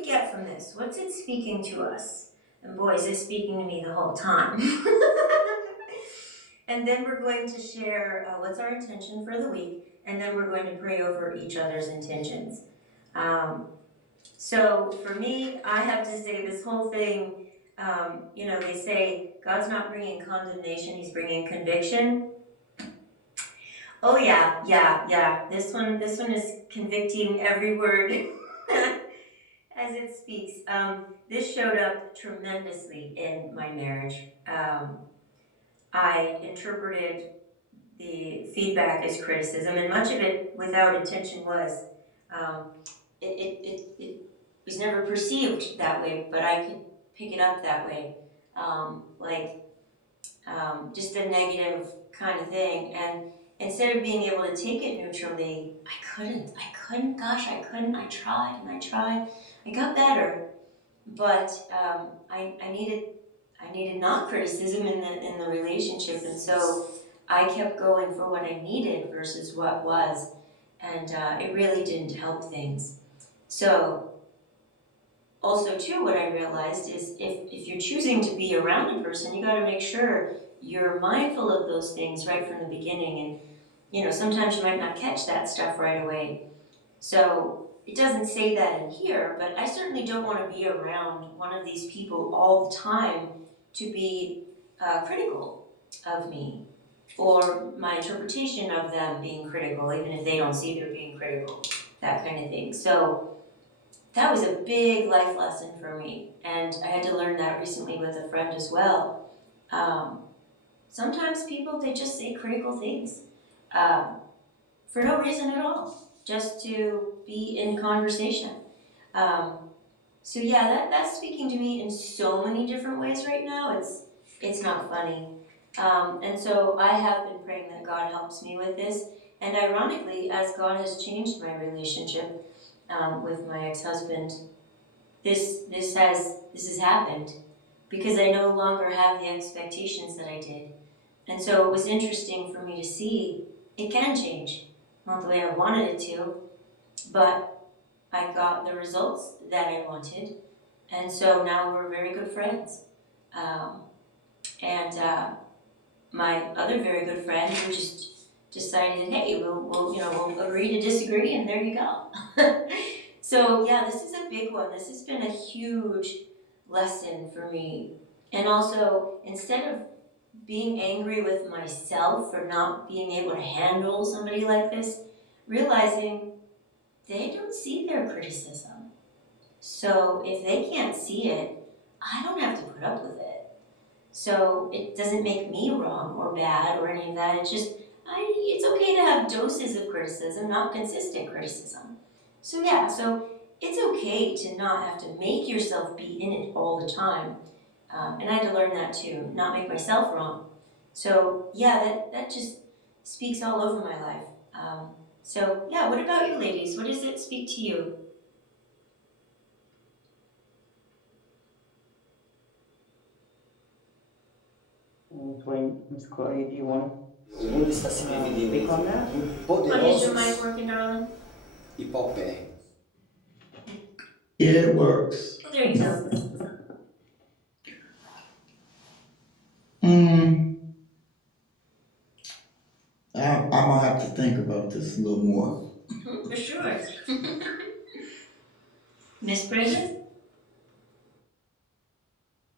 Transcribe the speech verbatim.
Get from this? What's it speaking to us? And boys, it's speaking to me the whole time. And then we're going to share uh, what's our intention for the week, and then we're going to pray over each other's intentions. Um, so for me, I have to say this whole thing, um, you know, they say God's not bringing condemnation, he's bringing conviction. Oh yeah, yeah, yeah. This one, this one is convicting every word as it speaks. Um, this showed up tremendously in my marriage. Um, I interpreted the feedback as criticism, and much of it, without intention, was. Um, it, it, it, it was never perceived that way, but I could pick it up that way. Um, like, um, just a negative kind of thing. And instead of being able to take it neutrally, I couldn't. I couldn't. Gosh, I couldn't. I tried and I tried. I got better, but um, I, I needed I needed not criticism in the in the relationship, and so I kept going for what I needed versus what was, and uh, it really didn't help things. So also too, what I realized is if if you're choosing to be around a person, you got to make sure you're mindful of those things right from the beginning, and you know sometimes you might not catch that stuff right away. So it doesn't say that in here, but I certainly don't want to be around one of these people all the time to be uh, critical of me, or my interpretation of them being critical, even if they don't see they're being critical, that kind of thing. So that was a big life lesson for me, and I had to learn that recently with a friend as well. Um, sometimes people, they just say critical things um, for no reason at all, just to be in conversation. Um, so yeah, that, that's speaking to me in so many different ways right now, it's it's not funny. Um, and so I have been praying that God helps me with this, and ironically, as God has changed my relationship um, with my ex-husband, this this has this has happened, because I no longer have the expectations that I did. And so it was interesting for me to see it can change. Not the way I wanted it to, but I got the results that I wanted, and so now we're very good friends. Um, and uh, my other very good friend, who just decided, hey, we'll, we'll, you know, we'll agree to disagree, and there you go. So yeah, this is a big one. This has been a huge lesson for me, and also instead of being angry with myself for not being able to handle somebody like this, realizing they don't see their criticism. So if they can't see it, I don't have to put up with it. So it doesn't make me wrong or bad or any of that. It's just, I, it's okay to have doses of criticism, not consistent criticism. So yeah, so it's okay to not have to make yourself be in it all the time. Um, and I had to learn that too, not make myself wrong. So yeah, that, that just speaks all over my life. Um, so yeah, what about you ladies? What does it speak to you? Miss Chloe, do you want to uh, speak on that? Oh, is your mic working, darling? It works. Oh, there you go. Mm, I, I'm gonna have to think about this a little more. For sure. Miss Bridget?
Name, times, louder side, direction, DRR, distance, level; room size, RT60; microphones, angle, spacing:
voice 1, 0.0-2.1 2.6-9.7 10.0-12.5 13.1-13.6 14.4-17.3 17.8-19.1 19.4-22.2 23.6-26.4 26.7-29.2 29.7-30.9 31.3-34.2 34.5-34.9 35.9-37.2 38.0-41.7 42.3-42.6 43.2-43.7 44.0-44.1 44.7-46.8 47.2-48.0 48.6-49.4 50.4-51.8 52.1-53.2 53.6-60.4 61.2-63.0 63.6-66.8 67.3-70.2 70.8-72.8 73.5-74.0 75.4-80.2 80.6-83.3 83.9-86.3 87.0-87.5 87.9-93.2 93.7-94.3 94.8-95.5 96.0-96.6 97.2-103.1 104.1-109.1 109.7-110.1 110.9-113.1 113.7-114.1 114.9-115.8 116.3-117.0 117.3-118.5 119.1-119.5 120.2-123.8 124.4-125.2 125.7-129.0 129.4-132.2 132.6-134.4 135.2-136.2 136.5-137.3 137.9-140.6 141.3-143.3 143.8-144.6 145.1-146.3 147.0-147.4 148.1-150.3 150.9-152.6 153.3-153.8 154.6-155.3 156.1-158.1 158.5-166.1 166.7-167.8 168.3-169.8 170.5-174.9 175.5-176.2 177.1-178.8 179.6-181.4 182.0-183.4 184.1-187.6 188.0-191.8 192.4-193.1 193.6-197.3 197.9-200.3 200.9-202.5 203.1-204.2 204.5-204.9 205.2-207.8 219.7-221.1 225.5-225.9 236.0-238.2 239.2-239.8, right 1 dB, 55° right, -4 dB, 1.5 m, -27 dB
voice 2, 215.1-216.9 218.0-219.1 223.5-223.6 225.8-225.9 226.4-226.5, left 2 dB, 40° left, 2 dB, 0.5 m, -30 dB
Male speech man speaking, 217.3-220.4 221.8-222.4, equal, ahead, 0.7 m, -27 dB
voice 3, 224.4-225.4 225.7-225.8 228.0-228.2 229.8-230.4 233.1-235.5 235.9-236.0, equal, 20° left, -3 dB, 1.1 m, -21 dB
3.5 x 3.1 x 3.2 m, 0.69 s
head